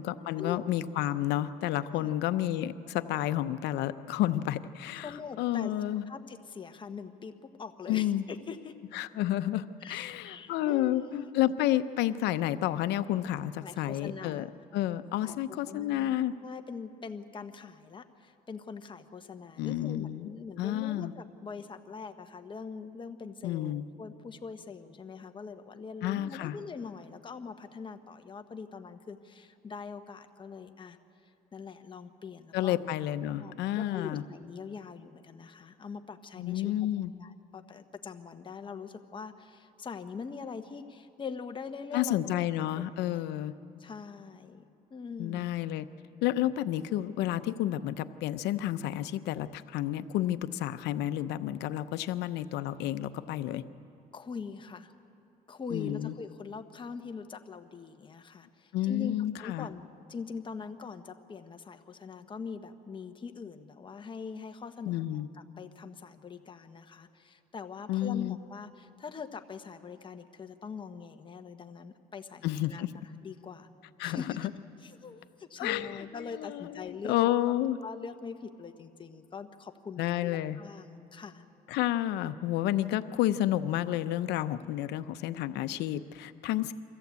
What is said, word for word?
ก็มันก็มีความเนาะ แต่ละคนก็มีสไตล์ของแต่ละคนไป ก็แบเอบ แต่สุขภาพอ จิตเสียค่ะ หนึ่ง ปีปุ๊บ ออกเลอืย ม เออือ แล้ม วไป ไปสายไหนต่อคะเนี่ยคุณขา? จากสสายโาฆย เอ่ษณา อ เอ่อ อ๋อ สายโฆษณา ใช่ เป็น เป็นการขายแล้ว เป็นคนขายโฆษณา อืก็คือเหมือน ม เหมือนอเรียนรู้มาจา ากบริษัทแรกอะค่ะ เรื่อง เรื่องเป็นเซอืลล์ ช่วย ม ผู้ช่วยเซลล์ ใช่ไหมคะ ก็เลยแบบว่าเรียนอรา ู้มาคน่ิด ะ ๆ หน่อย ๆ แล้วก็เอามาพัฒนาต่อยอด พอดีตอนนั้นคือได้โอกาส ก็เลย อา นั่นแหละ ลองเปลี่ยน แล้วก็ ก็เลยไปเลยเนาะ อา แล้วก็อยู่สายนี้ยาว ๆ อยู่เหมือนกันนะคะ เอามาปรับใช้อืในชีวิตประจำม วัน ป ป ประจำวันได้ เรารู้สึกว่า สายนี้มันมีอะไรที่เรียนรู้ได้เรื่น่อย าๆ แล้สนใจวก็มีคเวนาะ สนุก เออ ใช่ อืได้ม เลย แล้ว แล้วแบบนี้คือเวลาที่คุณแบบเหมือนกับเปลี่ยนเส้นทางสายอาชีพแต่ละ ท ครั้งเนี่ย คุณมีปรึกษาใครไหม? หรือแบบเหมือนกับเราก็เชื่อมั่นในตัวเราเอง เราก็ไปเลย? คุยค่ะ คุอืย เราจะคุยกับม คนรอบข้างที่รู้จักเราดี อย่างเงี้ยค่ะ อืจริง ม ๆ ตอนนคั้น่ก่อะ น จริง ๆ ตอนนั้นก่อนจะเปลี่ยนมาสายโฆษณา ก็มีแบบ มีที่อื่นแบบว่าให้ ให้ข้อเสอืนอแนะกลับม ไปทำสายบริการนะคะ แต่ว่าอืเพื่อนบอกม ว่า "ถ้าเธอกลับไปสายบริการอีก เธอจะต้องงอแงอีกแน่เลย ดังนั้นไปสายโฆษณาซะดีกว่า" ใช่ ก็เลยตัดสินใจเลืโออก แล้วก็คิดว้ ่าเลือกไม่ผิดเลยจริง ๆ ก็ขอบคุณได้คนรเลย อบข้างค่ะ ค่ะ โอ้โฮ วันนี้ก็คุยสนุกมากเลย เรื่องราวของคุณในเรื่องของเส้นทางอาชีพ ทั้ง ส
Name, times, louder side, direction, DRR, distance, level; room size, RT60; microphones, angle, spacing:
voice 1, 0.0-6.1 7.9-8.2 8.9-14.5 14.7-16.3 19.6-20.3 20.6-21.1 23.4-23.8 26.0-26.6 32.5-34.2 36.4-37.1 41.9-43.5 45.2-45.9 46.2-53.6 55.7-56.1 58.7-59.7 64.9-65.3 67.9-68.4 72.4-72.9 74.0-74.2 75.6-77.8 80.0-80.6 81.7-86.7, left 13 dB, 85° left, 12 dB, 0.7 m, -30 dB
voice 2, 5.0-5.7 6.1-7.3 7.6-8.7 9.8-11.3 13.6-14.5 15.2-31.0 31.5-32.8 33.2-36.7 37.2-42.4 43.1-43.2 43.8-44.6 44.9-45.5 54.1-54.9 55.5-65.0 65.6-72.8 73.2-73.7 74.0-74.4 74.8-77.3 77.8-81.4, left 5 dB, 30° left, 7 dB, 1.1 m, -43 dB
24.0 x 14.5 x 8.2 m, 2.8 s
cardioid pair, 110°, 17 cm